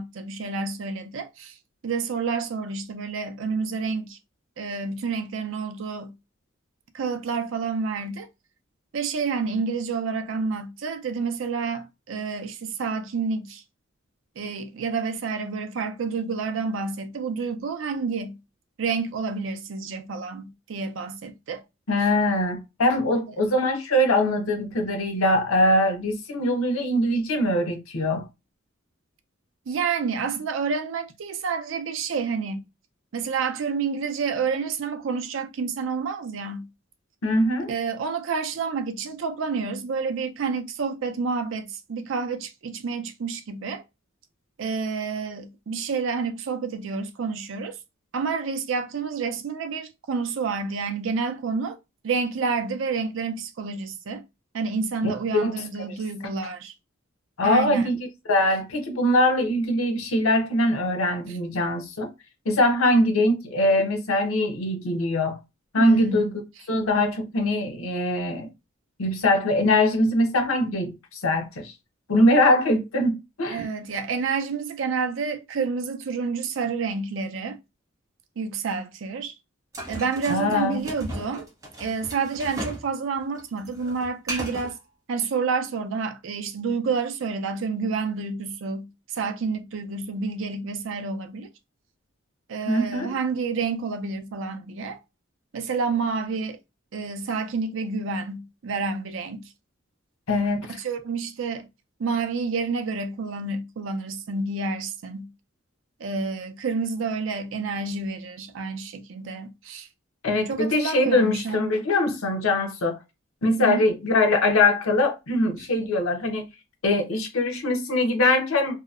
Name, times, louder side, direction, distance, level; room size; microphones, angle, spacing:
voice 1, 0.0-1.5 1.8-4.2 4.6-6.1 6.9-8.3 8.9-13.6 14.4-18.4 18.8-21.6 29.7-32.7 33.1-36.7 37.7-43.8 44.6-47.8 48.1-51.8 52.0-54.2 54.5-56.7 57.4-57.9 65.8-66.2 73.5-77.6 78.4-79.3 79.9-81.5 81.8-84.8 85.1-91.5 92.5-95.0 95.5-96.6 96.9-99.5 100.7-101.7 102.0-105.3 106.0-109.9 110.5-111.7 113.6-113.9, right 5 dB, 70° right, 0.4 m, -29 dB
voice 2, 21.9-28.3 37.2-37.7 55.0-55.5 57.4-62.1 62.5-65.4 65.7-66.3 66.7-68.5 69.0-71.7 72.1-73.6 80.3-80.8 92.7-93.1 100.3-100.8 110.2-113.0 113.4-116.4 116.8-118.7, left 1 dB, 90° left, 0.7 m, -22 dB
sound 1, 79.7-82.9 83.1-84.7, right 1 dB, 15° right, 0.7 m, -35 dB
2.7 x 2.0 x 2.4 m
head